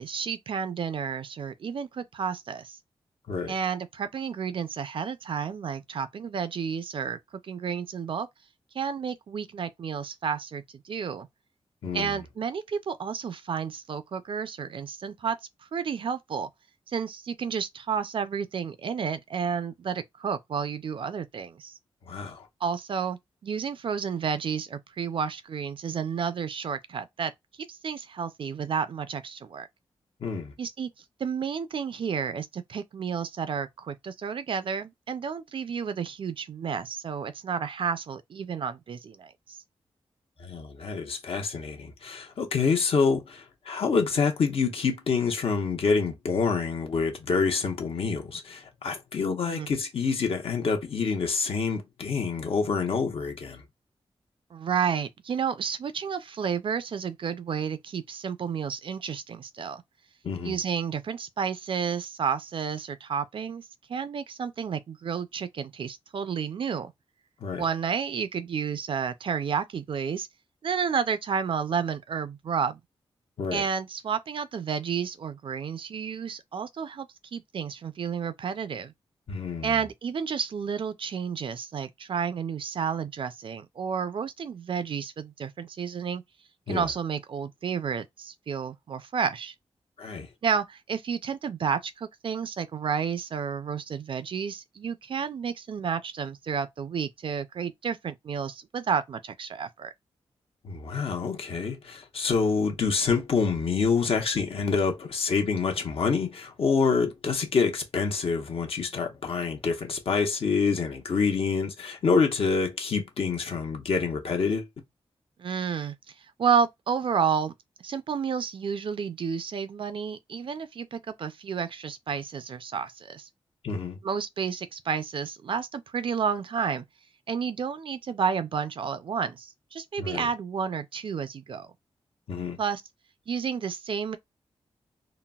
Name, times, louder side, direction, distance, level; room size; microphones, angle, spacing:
voice 1, 0.0-2.8 3.5-7.2 7.4-8.3 8.7-11.3 11.9-15.4 15.7-16.5 16.9-21.8 22.6-27.3 27.7-29.7 30.6-30.9 31.2-39.6 49.5-49.7 54.5-59.8 60.4-66.9 67.6-70.3 70.6-72.8 73.5-78.9 79.6-86.2 86.7-89.5 90.4-99.9 115.4-116.0 116.4-117.5 117.8-123.3 124.0-126.8 127.3-131.7 132.6-132.8 133.3-134.2, right 6 dB, 55° right, 0.4 m, -31 dB
voice 2, 11.8-12.1 22.1-22.5 30.2-30.5 40.4-53.6 60.2-60.6 67.4-67.7 73.4-73.6 79.3-79.7 86.7-86.9 90.0-90.3 100.6-114.7 123.6-124.0 130.0-130.3 132.3-132.6, left 5 dB, 65° left, 0.8 m, -27 dB
3.9 x 2.0 x 2.3 m
wide cardioid pair, 105°, 10 cm